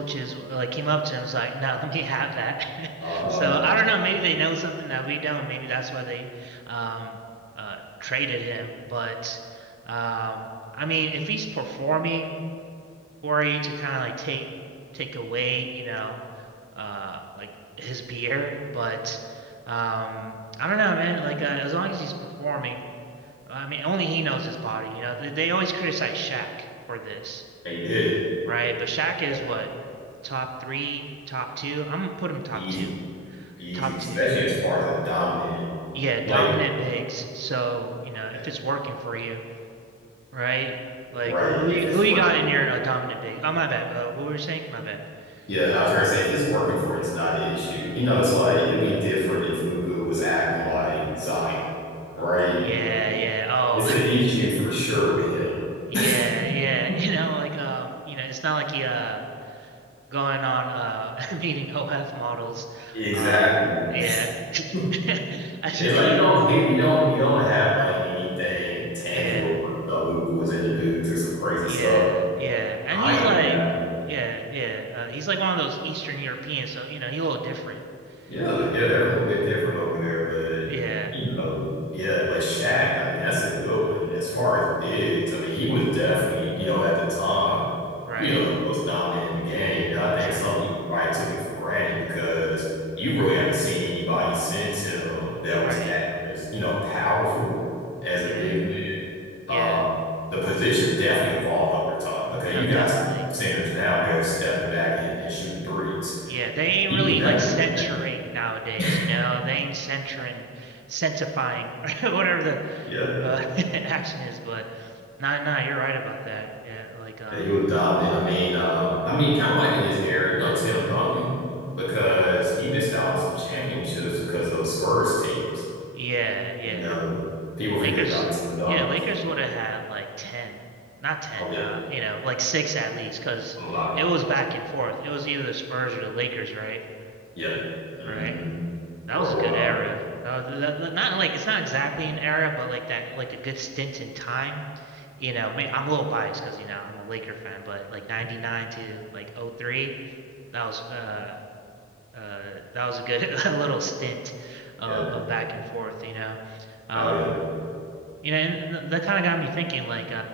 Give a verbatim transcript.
coaches like came up to him and was like, no, let me have that. So I don't know, maybe they know something that we don't. Maybe that's why they um, uh, traded him. But um, I mean, if he's performing for you to kind of like take take away, you know, uh, like his beer, but um, I don't know, man. Like uh, as long as he's performing, I mean, only he knows his body. You know, they, they always criticize Shaq for this. They did. Right, but Shaq is what, top three, top two? I'm gonna put him top yeah. two. Yeah. Top two. Especially as far as dominant. Yeah, dominant like, bigs. So you know, if it's working for you, right? Like right. who, who you got in your uh, dominant big? Oh my bad. Uh, what were you saying? My bad. Yeah, I was gonna say if it's working for you, it's not an issue. You know, it's like it'd be different if Luka was acting like Zion, right? Yeah, yeah. Oh, it's an issue for sure with him. Yeah, yeah. You know, like um, you know, it's not like he uh going on uh meeting O F models. Exactly. Um, yeah. I just yeah, like, you don't, you don't, you don't have like anything tangible. Luka was in the booth or some crazy yeah, stuff. Yeah, and he's I like, yeah, yeah. Uh, he's like one of those Eastern Europeans, so you know, he's a little different. Yeah, yeah, they're a little bit different over there, but yeah, you know, yeah. But Shaq, I mean, that's a good one as far as bigs. I mean, he was definitely, you know, at the time, right. you know, the most dominant in the game. And I think some people probably took it for granted because you really haven't seen anybody since him that was as, you know, powerful as a big. Yeah. Um, the position definitely evolved over time. Okay, you guys saying now they're stepping back and, and shooting threes. Yeah, they ain't really yeah. like centering nowadays. You know, they ain't centering, centifying, whatever the yeah. uh, action is. But nah, nah, you're right about that. Yeah, like um, yeah, he was dominant. I mean, uh, I mean, kind of like in his era, like Tim Duncan, because he missed out on some championships because of those Spurs teams. Yeah, yeah. You know, people Lakers, yeah, Lakers would have had like ten, not ten, oh, yeah. uh, you know, like six at least, because oh, it was back and forth. It was either the Spurs or the Lakers, right? Yeah. Right. That was a good era. Uh, that, not like it's not exactly an era, but like that, like a good stint in time. You know, I mean, I'm a little biased because you know I'm a Laker fan, but like ninety-nine to like oh three, that was uh, uh, that was a good a little stint of, yeah. of back and forth. You know. Um, oh, yeah. You know, and that kind of got me thinking, like, uh,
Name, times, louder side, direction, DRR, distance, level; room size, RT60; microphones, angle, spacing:
voice 1, 0.0-7.2 7.6-10.5 10.7-12.4 13.2-14.5 14.9-16.2 16.8-17.5 17.8-22.1 22.4-22.8 23.5-27.4 28.5-29.7 30.2-32.9 33.3-34.2 35.9-39.4 40.3-40.8 41.1-45.0 52.6-54.0 55.9-59.2 60.1-63.5 63.9-64.6 64.9-66.2 69.1-69.6 71.7-73.6 74.1-77.8 80.7-81.1 88.1-88.4 90.2-90.6 95.6-95.9 98.2-98.6 99.5-99.8 102.5-103.2 106.3-112.9 113.2-114.9 115.2-117.5 125.9-127.0 127.8-128.3 128.7-130.6 131.0-133.6 133.9-136.8 138.0-138.4 139.1-140.0 140.2-149.9 150.5-151.4 152.1-156.6 156.9-157.4 158.2-160.2, right 4 dB, 60° right, 6 dB, 0.7 m, -28 dB
voice 2, 3.0-3.5 27.6-28.2 29.3-29.4 32.5-32.9 33.6-35.7 36.3-36.4 38.3-38.5 41.2-42.2 45.5-51.7 52.2-52.7 53.7-55.6 55.9-56.2 56.9-57.0 62.9-64.2 64.7-64.8 65.7-69.5 69.9-72.1 72.9-73.6 78.3-80.7 81.1-87.6 88.2-92.6 93.0-97.6 98.0-99.0 99.5-99.9 100.3-102.9 103.3-106.2 106.9-107.8 108.8-109.0 112.9-113.2 117.3-121.4 121.8-125.6 126.6-127.2 127.6-128.8 131.4-131.7 133.6-134.0 137.4-137.6 138.0-138.4 139.1-139.7 154.9-155.1 156.9-157.3, equal, 65° left, -7 dB, 1.9 m, -24 dB
8.8 x 5.5 x 6.3 m, 2.4 s
head